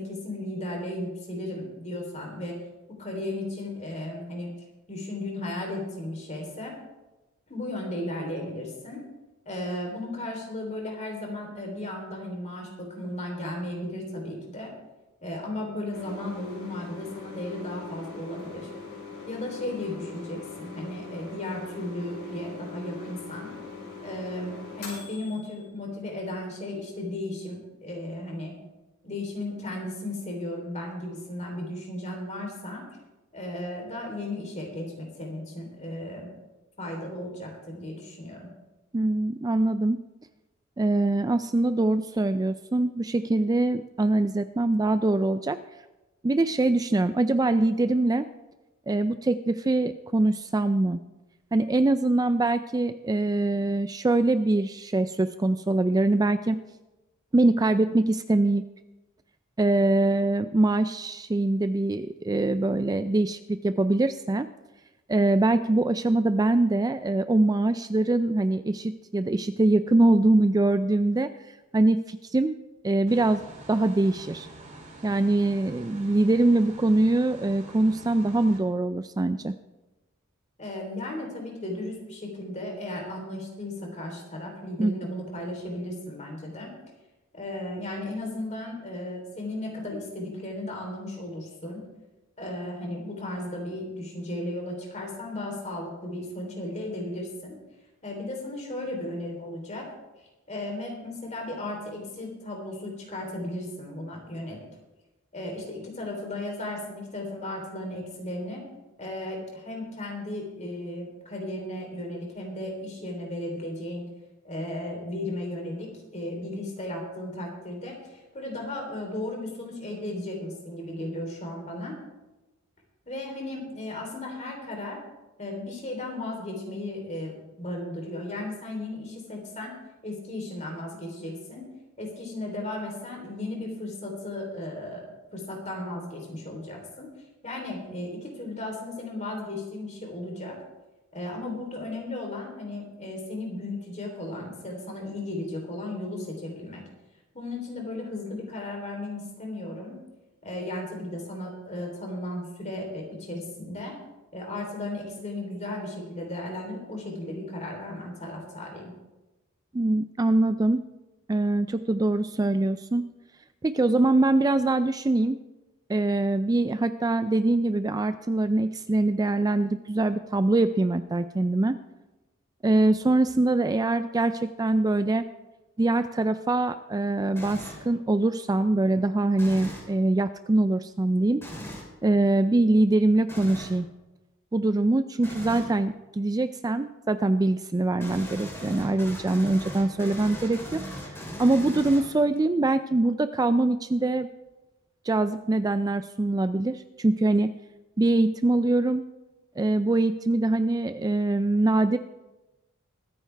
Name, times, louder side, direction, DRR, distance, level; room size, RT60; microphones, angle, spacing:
voice 1, 0.0-2.5 3.0-4.5 4.9-6.8 7.5-9.0 9.4-14.7 15.2-18.7 19.2-23.5 24.0-28.5 29.0-32.9 33.3-36.3 36.8-38.5 80.6-86.7 87.3-91.8 92.4-97.6 98.0-99.9 100.5-104.7 105.3-108.6 109.0-114.1 114.4-121.9 123.1-125.0 125.4-129.8 130.0-131.7 132.0-137.1 137.4-140.6 141.1-146.8 147.3-150.0 150.4-153.9 154.3-158.9, left 1 dB, 35° left, 0 dB, 3.5 m, -35 dB
sound 1, 15.9-25.7, left 4 dB, 50° left, 5.5 m, -42 dB
voice 2, 38.9-40.0 40.8-45.6 46.2-48.3 48.9-51.0 51.5-56.6 57.3-58.6 59.6-64.5 65.1-71.3 71.7-72.6 72.8-73.4 73.7-74.5 75.0-79.5 84.8-84.9 159.7-160.8 161.3-163.1 163.6-165.4 165.9-171.8 172.6-175.2 175.8-181.4 182.0-183.9 184.5-190.8 191.4-194.3 195.0-197.5 198.0-199.0 199.6-202.0, right 2 dB, 20° right, 11 dB, 0.3 m, -23 dB
sound 2, 73.1-78.6, right 2 dB, 35° right, 2.3 m, -46 dB
sound 3, 177.4-177.9 179.3-179.9 181.4-181.9 183.3-183.8 185.2-185.7 188.0-192.4, equal, 10° left, 2.8 m, -38 dB
23.0 x 9.4 x 3.4 m, 1.1 s
head